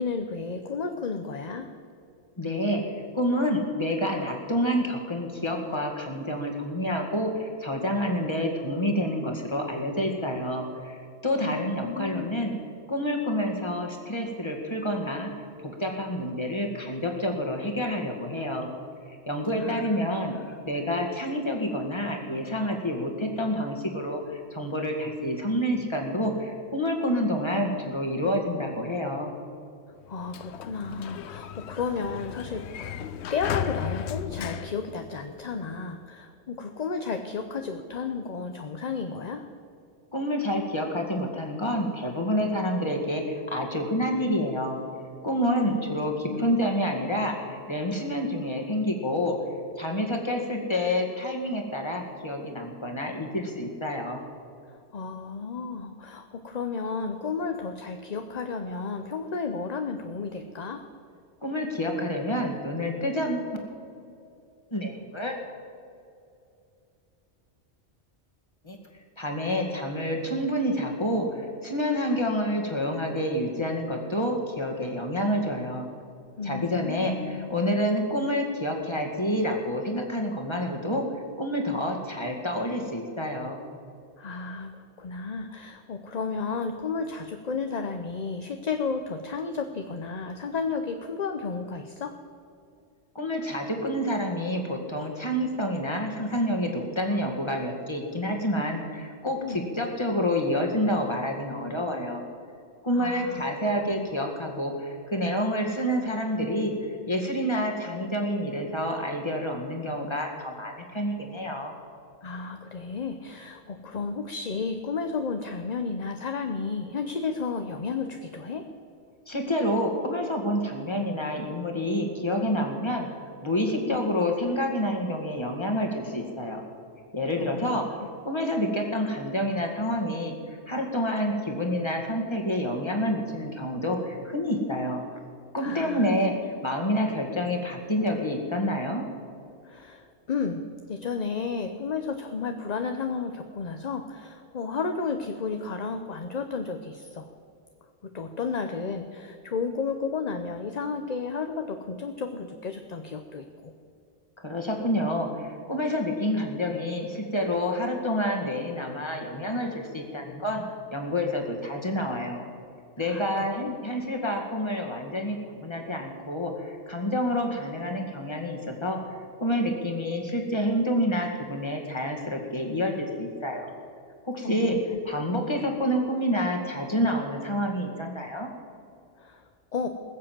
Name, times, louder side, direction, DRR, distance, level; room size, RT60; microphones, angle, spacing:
voice 1, 0.0-1.7 11.4-12.3 19.6-19.8 20.1-20.4 30.1-33.0 33.3-39.4 45.6-46.0 46.3-46.5 54.9-60.8 76.4-77.5 84.2-92.1 99.4-99.6 103.0-103.4 103.8-104.0 112.2-118.7 123.8-124.0 127.4-127.7 135.6-136.1 139.6-147.3 148.0-153.7 163.0-163.8 174.4-174.8 175.3-175.5 179.2-179.9, left 5 dB, 40° left, 6 dB, 0.7 m, -33 dB
voice 2, 2.4-2.8 3.1-11.0 11.2-12.5 12.9-15.3 15.6-18.7 19.3-20.3 20.7-29.4 40.1-44.8 45.2-49.4 49.8-54.2 61.4-63.6 64.7-65.4 68.6-68.8 69.2-75.9 76.4-81.0 81.4-83.6 93.2-102.2 102.8-111.8 119.3-123.0 123.4-126.6 127.1-128.0 128.2-135.0 135.5-139.0 154.4-160.6 160.9-162.4 163.0-169.0 169.4-173.7 174.3-174.8 175.1-178.5, equal, 25° left, 2 dB, 2.0 m, -28 dB
Sliding door, 30.0-35.7, left 9 dB, 75° left, 0.9 m, -35 dB
20.0 x 7.6 x 7.5 m, 2.5 s
omnidirectional pair, 1.2 m